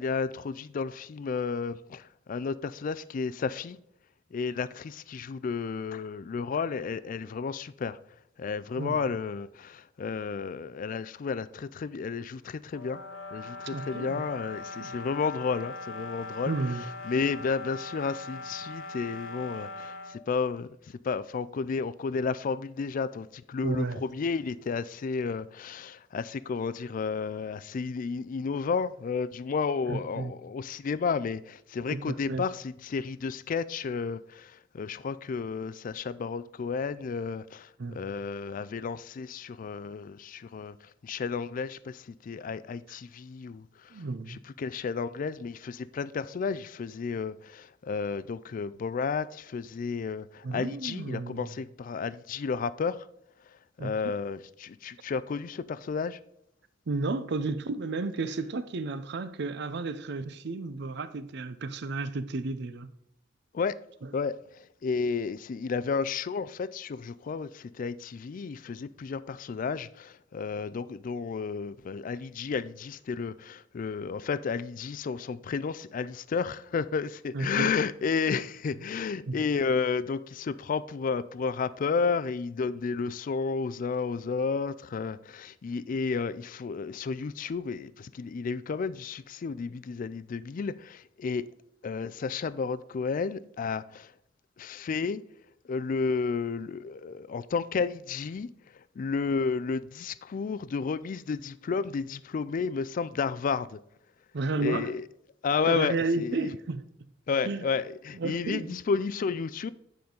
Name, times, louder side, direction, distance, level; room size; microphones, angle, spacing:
voice 1, 0.0-3.8 4.3-8.0 8.4-13.0 13.3-16.5 17.0-53.1 53.5-56.2 63.5-63.8 64.1-91.5 91.8-94.1 94.6-95.2 95.6-103.8 104.6-105.1 105.4-106.5 107.3-109.7, left 5 dB, 45° left, 0.3 m, -32 dB
sound 1, 12.7-20.2, left 2 dB, 80° left, 0.7 m, -41 dB
voice 2, 13.7-14.2 14.8-14.9 16.4-16.8 23.6-24.0 29.9-30.3 31.9-32.5 37.8-38.0 43.9-44.4 50.4-51.5 53.8-53.9 56.9-62.9 77.3-77.7 79.3-79.4 104.3-104.9 105.7-106.8 107.4-107.7 108.1-108.7, right 3 dB, 60° right, 0.5 m, -32 dB
9.4 x 5.1 x 3.8 m
head